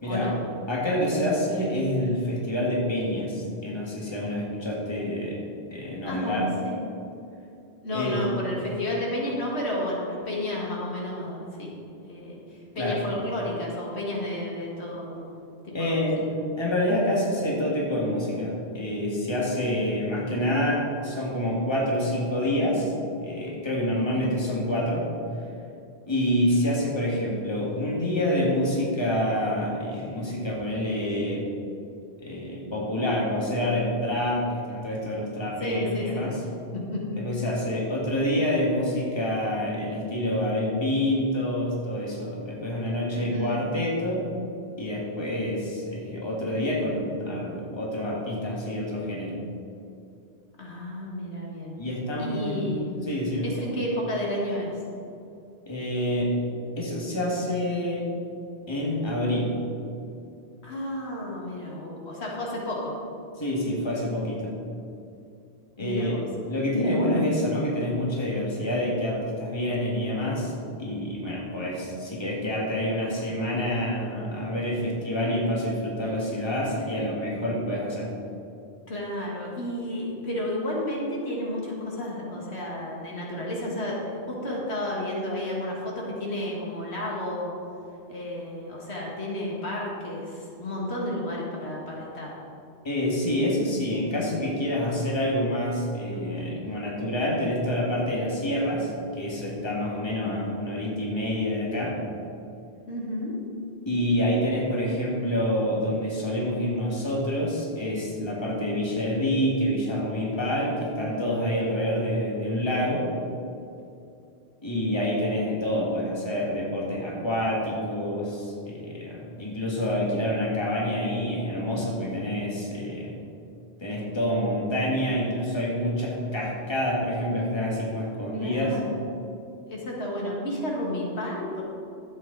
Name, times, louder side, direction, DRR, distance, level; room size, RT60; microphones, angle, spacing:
voice 1, 0.0-0.4 6.0-6.8 7.8-11.7 12.1-15.3 15.6-16.1 23.9-24.4 35.6-36.2 36.7-37.2 43.1-43.6 50.6-51.8 52.1-53.1 53.4-54.7 60.6-63.0 65.8-66.2 78.9-87.5 88.1-92.4 102.9-103.3 128.3-129.0 129.7-131.6, left 1 dB, 75° left, -3 dB, 2.1 m, -32 dB
voice 2, 0.7-5.4 5.7-6.4 7.9-8.2 12.8-13.0 15.7-16.2 16.6-22.9 23.2-25.1 26.1-31.5 32.2-36.4 37.2-44.3 44.8-49.4 51.8-52.8 53.1-53.5 55.7-56.4 56.8-58.1 58.7-59.5 63.4-64.5 65.8-66.2 66.5-70.5 70.8-78.1 92.8-98.9 99.2-102.0 103.9-113.0 114.6-123.2 123.8-128.8, left 1 dB, 25° left, -4 dB, 1.9 m, -27 dB
12.0 x 8.1 x 3.9 m, 2.6 s
omnidirectional pair, 1.1 m